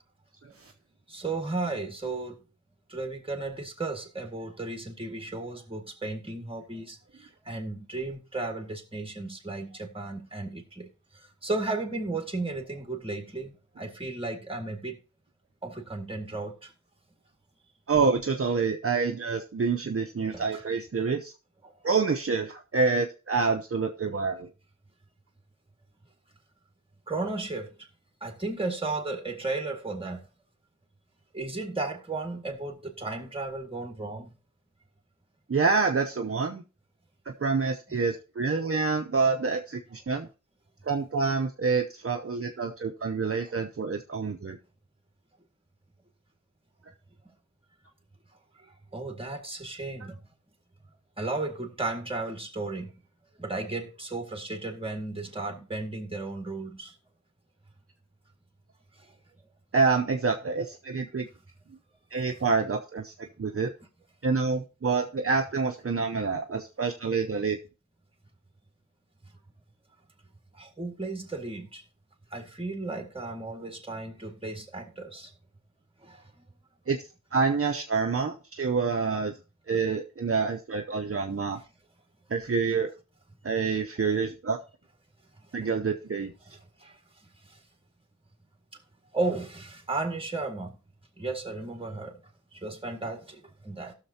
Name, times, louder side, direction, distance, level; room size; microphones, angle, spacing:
voice 1, 1.1-2.4 2.9-10.9 11.4-15.0 15.6-16.7 20.3-20.6 27.1-27.7 28.2-30.2 31.3-34.3 48.9-50.2 51.2-52.9 53.4-56.9 70.6-71.8 72.3-75.3 76.0-76.2 79.7-79.9 86.8-86.9 89.1-90.7 91.2-92.2 92.6-93.9, right 3 dB, 20° right, 2.0 m, -34 dB
voice 2, 17.9-21.3 21.8-24.5 35.5-36.6 37.3-40.3 40.9-44.6 59.7-61.3 62.1-63.1 63.4-63.7 64.2-67.6 76.9-77.0 77.3-79.3 79.7-81.6 82.3-82.9 83.4-84.6 85.5-86.3, right 4 dB, 50° right, 0.8 m, -27 dB
18.0 x 6.6 x 2.9 m
wide cardioid pair, 55°, 29 cm